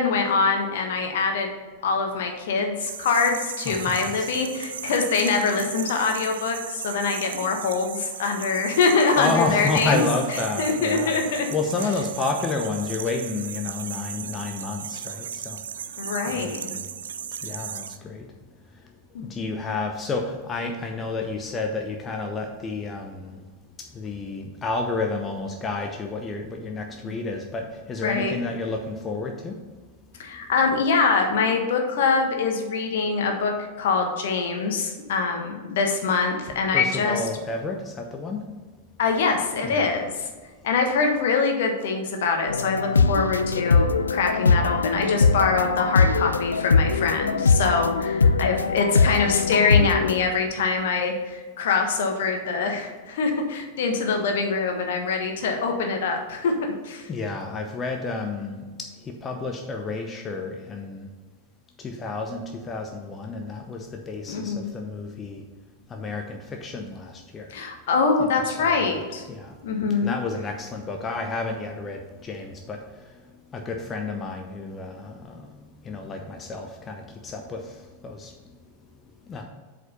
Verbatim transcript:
went on and I added all of my kids' cards to my Libby because they never listen to audiobooks, so then I get more holds under, under oh, their names. I love that. Yeah. Well, some of those popular ones, you're waiting, you know, nine nine months, right? So right. Yeah, that's great. Do you have, so I, I know that you said that you kind of let the um, the algorithm almost guide you what your what your next read is, but is there right. anything that you're looking forward to? Um, yeah, my book club is reading a book called James um, this month, and Percival I just Everett, is that the one? Uh, yes, it is, and I've heard really good things about it, so I look forward to cracking that open. I just borrowed the hard copy from my friend, so I've, it's kind of staring at me every time I cross over the into the living room, and I'm ready to open it up. Yeah, I've read. Um, He published Erasure in two thousand, two thousand one, and that was the basis mm-hmm. of the movie American Fiction last year. Oh, that's right. Yeah, mm-hmm. and that was an excellent book. I haven't yet read James, but a good friend of mine who, uh, you know, like myself, kind of keeps up with those uh,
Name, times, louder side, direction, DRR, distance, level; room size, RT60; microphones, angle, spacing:
voice 1, 0.0-1.5 1.8-10.0 10.6-11.5 16.0-16.6 19.1-19.3 28.0-28.3 30.2-37.2 39.0-40.3 40.6-56.5 56.8-57.1 64.3-64.7 67.5-69.2 69.6-70.1, left 4 dB, 55° left, 3 dB, 1.4 m, -24 dB
sound 1, 2.8-18.0, right 8 dB, 65° right, 0.4 m, -36 dB
voice 2, 3.6-4.3 9.1-15.6 16.3-16.8 17.4-18.2 19.2-23.4 23.9-29.6 36.7-38.4 39.6-39.9 57.1-58.6 59.2-61.0 61.8-65.4 65.9-67.5 68.2-69.5 70.0-72.8 73.5-75.5 75.8-77.7 78.0-78.3 79.3-79.4, left 3 dB, 20° left, 3 dB, 0.8 m, -30 dB
sound 2, 42.5-50.2, left 4 dB, 75° left, 0.3 m, -21 dB
7.7 x 5.1 x 5.3 m, 1.4 s
figure-of-eight pair, 90°, 0 cm